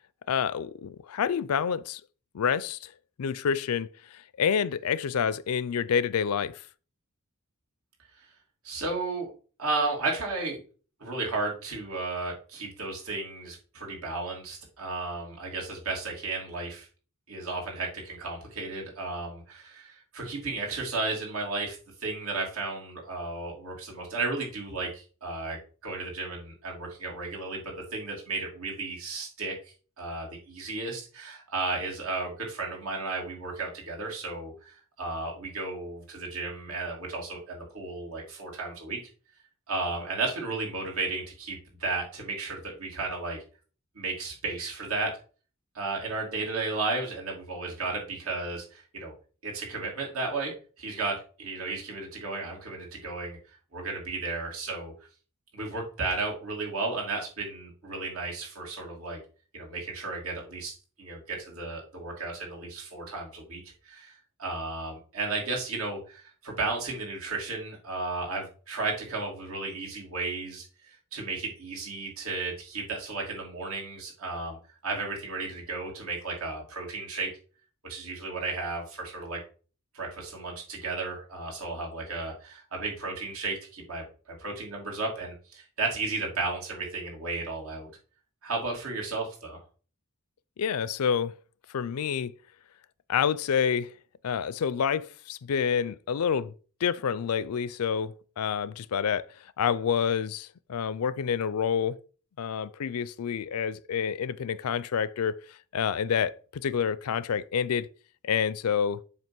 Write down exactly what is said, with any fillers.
Uh, w- how do you balance rest, nutrition, and exercise in your day to day life? So, um, I try really hard to uh, keep those things pretty balanced. Um, I guess as best I can. Life is often hectic and complicated. Um, for keeping exercise in my life, the thing that I found uh, works the most, and I really do like uh, going to the gym and, and working out regularly, but the thing that's made it really stick uh, the easiest uh, is a good friend of mine and I, we work out together. So uh, we go to the gym, and, which also, and the pool like four times a week. Um, and that's been really motivating to keep that, to make sure that we kind of like make space for that uh, in our day to day lives, and that we've always got it because, you know, it's a commitment that way. He's got, you know, he's committed to going. I'm committed to going. We're going to be there. So we've worked that out really well, and that's been really nice for sort of like, you know, making sure I get at least, you know, get to the the workouts in at least four times a week. Um, and I guess, you know, for balancing the nutrition, uh, I've tried to come up with really easy ways to make it easy to, to keep that. So, like in the mornings, um, I have everything ready to go to make like a protein shake, which is usually what I have for sort of like breakfast and lunch together. Uh, so I'll have like a, a big protein shake to keep my, my protein numbers up. And that's easy to balance everything and weigh it all out. How about for yourself, though? Yeah, so for me, I would say uh, so life's been a little different lately. So uh, just by that, I was um, working in a role uh, previously as an independent contractor, uh, and that particular contract ended, and so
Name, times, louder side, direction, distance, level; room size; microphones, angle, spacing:
voice 1, 0.3-2.0 2.3-2.9 3.2-6.6 90.6-91.3 91.7-92.3 93.1-93.9 94.2-96.5 96.8-99.3 99.6-102.0 102.4-105.4 105.7-107.9 108.2-109.0, left 7 dB, 85° left, 0.4 m, -28 dB
voice 2, 8.6-9.3 9.6-10.6 11.0-16.9 17.3-39.0 39.7-43.4 43.9-45.1 45.7-49.1 49.4-50.5 50.8-53.4 53.7-54.9 55.5-59.2 59.5-74.6 74.8-77.3 77.8-79.4 79.9-87.9 88.4-89.6, right 3 dB, 75° right, 2.6 m, -34 dB
7.5 x 2.9 x 5.9 m
head